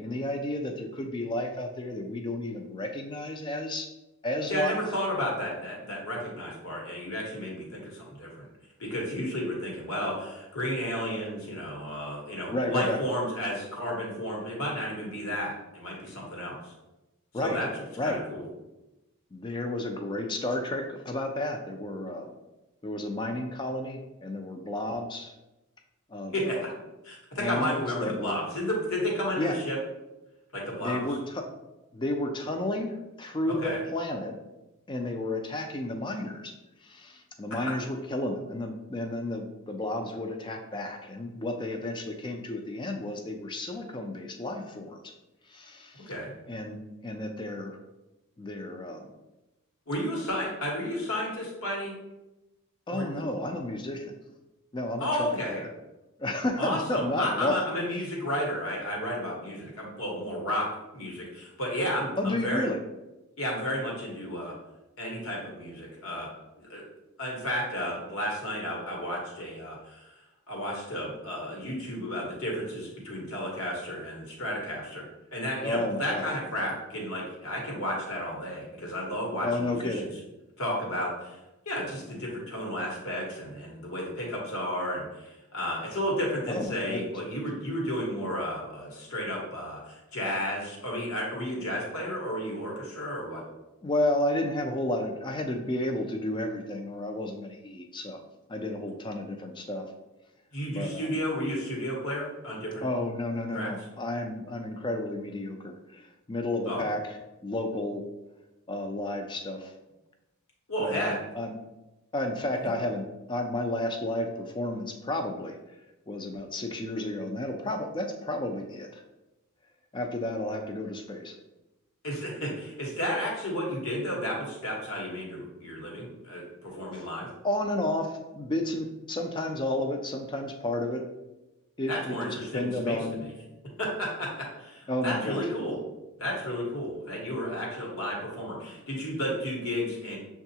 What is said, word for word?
And the idea that there could be life out there that we don't even recognize as as yeah, life. I never thought about that that that recognized part. Yeah, you actually made me think of something different. Because usually we're thinking, well, green aliens, you know, uh, you know, right, life right. forms as carbon form. It might not even be that. It might be something else. So right, that's right. Cool. There was a great Star Trek about that. There were uh, there was a mining colony, and there were blobs. Of, yeah, uh, I think I might remember the blobs. Did, the, did they come into yeah. the ship like the blobs? They were tu- they were tunneling through okay. the planet, and they were attacking the miners. And the miners were killing them, and, the, and then the, the blobs would attack back. And what they eventually came to at the end was they were silicone-based life forms. Okay. And and that they're they're. Um, were you a sci- Were you a scientist by any? Oh no, I'm a musician. No, I'm a. Oh, okay. Awesome. no, I'm, I'm, I'm a music writer. I, I write about music. I'm well more rock music, but yeah, I'm, oh, I'm do you very. Really? Yeah, I'm very much into uh, any type of music. Uh, In fact, uh, last night I, I watched a uh, I watched a, a YouTube about the differences between Telecaster and Stratocaster, and that you know oh, that kind of crap can like I can watch that all day because I love watching oh, musicians okay. talk about yeah just the different tonal aspects and, and the way the pickups are, and uh, it's a little different than oh, say well you were you were doing more uh, uh, straight up uh, jazz. I mean, were you a jazz player or were you orchestra or what? Well, I didn't have a whole lot of, I had to be able to do everything or I wasn't going to eat, so I did a whole ton of different stuff. You do but, studio? Were you a studio player on different Oh, no, no, no, tracks? no. I'm, I'm incredibly mediocre. Middle of the oh. pack, local, uh, live stuff. Well, yeah. I'm, in fact, I haven't, I, my last live performance probably was about six years ago, and that'll probably, that's probably it. After that, I'll have to go to space. Is is that actually what you did though? That was that was how you made your, your living, uh, performing live? On and off, bits and sometimes all of it, sometimes part of it. it That's more interesting than space to me. oh, That's really cool. That's really cool that you were actually a live performer. Did you like do gigs in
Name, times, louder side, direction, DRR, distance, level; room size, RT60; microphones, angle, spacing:
voice 1, 0.0-3.9 4.2-4.8 12.5-13.0 17.3-17.6 18.0-18.2 19.3-22.3 22.8-25.3 26.1-26.6 27.4-28.4 29.3-29.6 30.8-31.4 31.9-34.3 34.9-36.5 36.8-45.0 45.5-46.1 46.5-47.8 48.4-49.1 52.9-54.2 54.7-55.7 56.2-57.7 62.2-62.8 75.6-76.3 79.4-80.1 86.5-87.1 93.8-98.2 98.5-99.9 100.7-101.2 102.8-107.2 107.4-108.0 108.7-109.7 110.8-111.6 112.1-115.6 116.1-119.0 119.9-121.3 127.4-131.0 131.8-133.2 134.9-135.5, left 1 dB, 20° left, 4 dB, 0.4 m, -32 dB
voice 2, 4.5-8.5 8.8-16.7 17.4-17.7 18.0-18.5 26.3-26.7 27.0-29.8 30.5-31.0 33.6-33.8 46.1-46.3 49.9-51.9 52.9-53.2 55.0-55.6 56.6-60.7 60.9-62.7 63.4-64.5 65.0-66.3 66.6-66.8 67.2-70.2 70.5-80.1 80.6-81.4 81.7-93.4 100.5-102.9 103.5-103.7 106.7-106.9 110.7-111.2 112.6-112.7 122.0-127.3 131.9-133.3 133.8-135.8 136.2-140.2, equal, 70° left, -2 dB, 1.1 m, -32 dB
6.7 x 2.3 x 2.7 m, 1.0 s
head